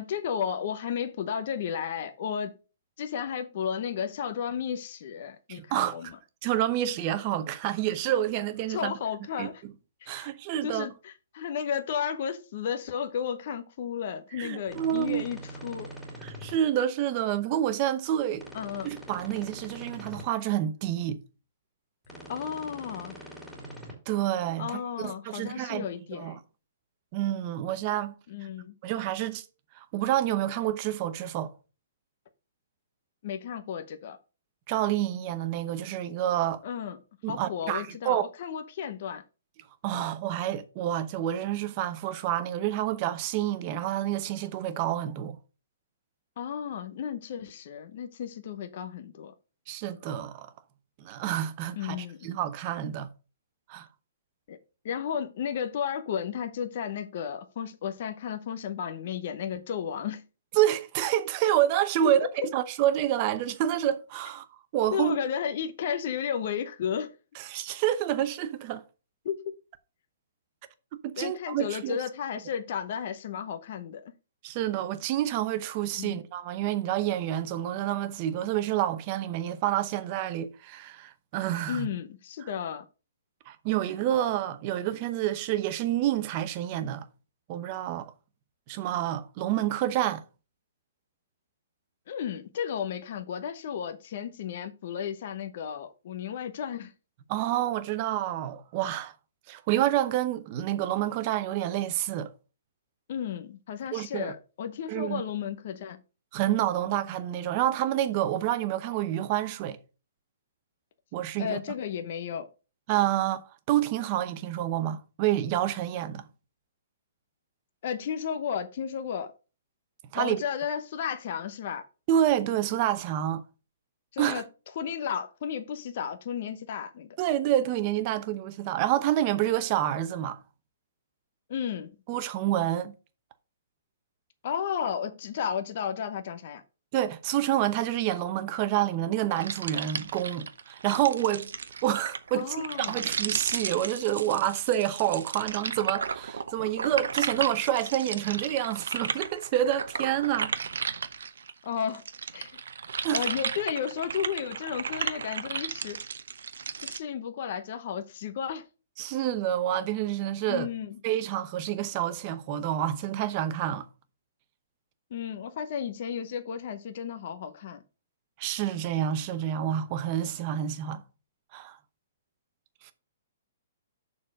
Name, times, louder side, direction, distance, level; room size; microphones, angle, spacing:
voice 1, 0.0-2.5 3.0-6.2 8.7-9.6 10.0-10.3 10.6-15.9 18.5-18.9 22.3-23.2 24.6-26.4 28.3-28.8 33.2-34.2 36.6-37.0 37.3-39.2 39.9-40.0 46.4-49.3 51.7-52.2 54.5-54.6 54.8-60.2 62.0-62.3 64.9-67.1 69.2-69.5 71.2-74.1 76.0-76.2 81.7-82.9 92.1-96.9 103.1-106.0 111.4-112.5 117.8-119.3 120.2-121.8 124.1-124.4 124.8-127.2 131.5-131.9 134.4-136.6 142.4-143.1 151.6-152.0 152.3-152.5 153.1-156.0 156.8-158.6 160.5-161.0 165.1-167.8, left 8 dB, 45° left, 0.8 m, -33 dB
voice 2, 5.5-6.1 6.4-8.9 9.4-9.7 10.1-10.9 14.4-15.2 16.2-18.5 18.8-21.2 24.1-25.8 26.1-26.4 27.1-28.1 28.8-29.4 29.8-31.5 34.7-36.6 37.2-38.3 39.8-45.4 49.7-50.5 51.0-53.1 53.7-53.9 60.5-62.3 62.5-64.5 64.7-65.1 67.4-68.8 71.0-72.0 74.4-81.9 83.5-87.1 87.5-88.1 88.7-90.2 97.3-99.1 99.5-102.3 103.9-104.3 104.9-105.2 106.3-109.8 111.1-111.6 112.9-113.4 113.7-116.3 120.1-120.4 122.1-123.4 124.2-124.4 127.2-130.4 132.1-132.9 136.9-141.5 141.8-150.5 153.0-153.2 159.0-160.7 161.0-163.9 168.4-171.0 171.5-171.8 172.8-172.9, right 12 dB, 25° right, 0.8 m, -28 dB
sound 1, 14.7-16.5 18.4-20.2 22.0-23.9, equal, ahead, 2.6 m, -43 dB
sound 2, 139.3-151.5 151.9-157.0, right 6 dB, 85° right, 0.7 m, -34 dB
6.9 x 4.2 x 6.2 m
hypercardioid pair, 170°, 0 cm